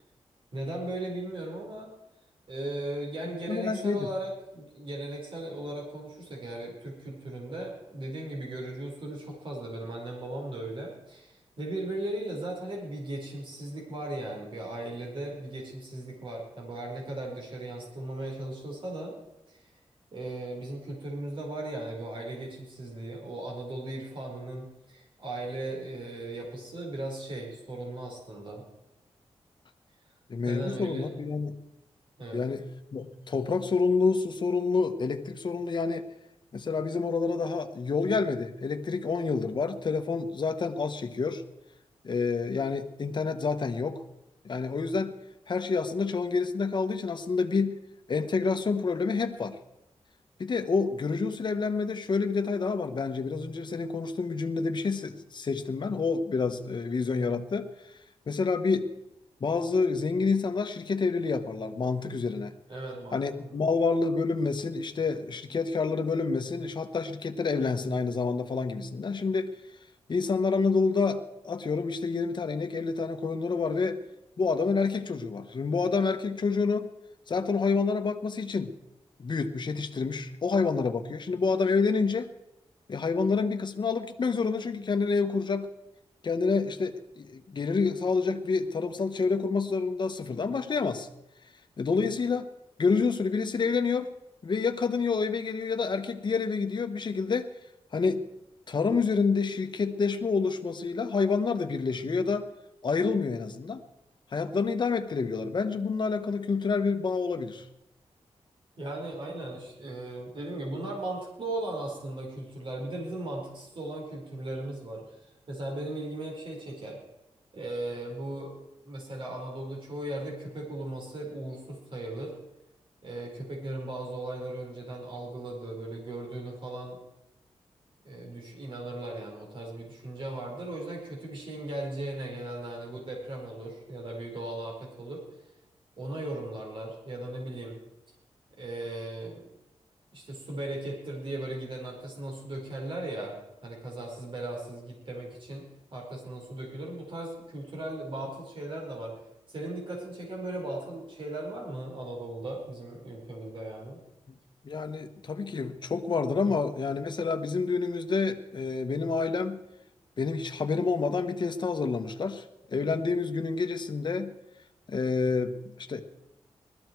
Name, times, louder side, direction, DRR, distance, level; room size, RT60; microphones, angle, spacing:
voice 1, 0.5-1.9 2.5-19.2 19.5-19.6 20.1-28.6 30.4-31.1 32.2-32.5 62.7-63.7 108.8-117.0 117.5-122.4 123.0-127.0 128.0-135.2 136.0-137.8 138.6-139.5 140.1-143.3 143.6-149.2 149.5-154.0 156.4-156.5, right 1 dB, 50° right, -1 dB, 4.7 m, -37 dB
voice 2, 3.3-4.1 30.3-31.6 32.3-36.0 36.5-41.4 42.0-44.0 44.4-45.1 45.5-47.8 48.1-49.6 50.4-57.7 58.3-58.9 59.4-62.5 63.1-69.5 70.1-74.0 74.4-76.9 77.3-78.7 79.2-82.3 82.9-85.7 86.2-91.1 91.8-92.5 92.8-94.1 94.4-97.5 97.9-98.2 98.7-102.5 102.8-103.8 104.3-107.6 154.3-154.4 154.6-159.6 160.2-162.4 162.7-164.3 164.9-166.0, left 4 dB, 45° left, 7 dB, 1.2 m, -28 dB
20.0 x 13.5 x 4.6 m, 0.88 s
wide cardioid pair, 135°, 11 cm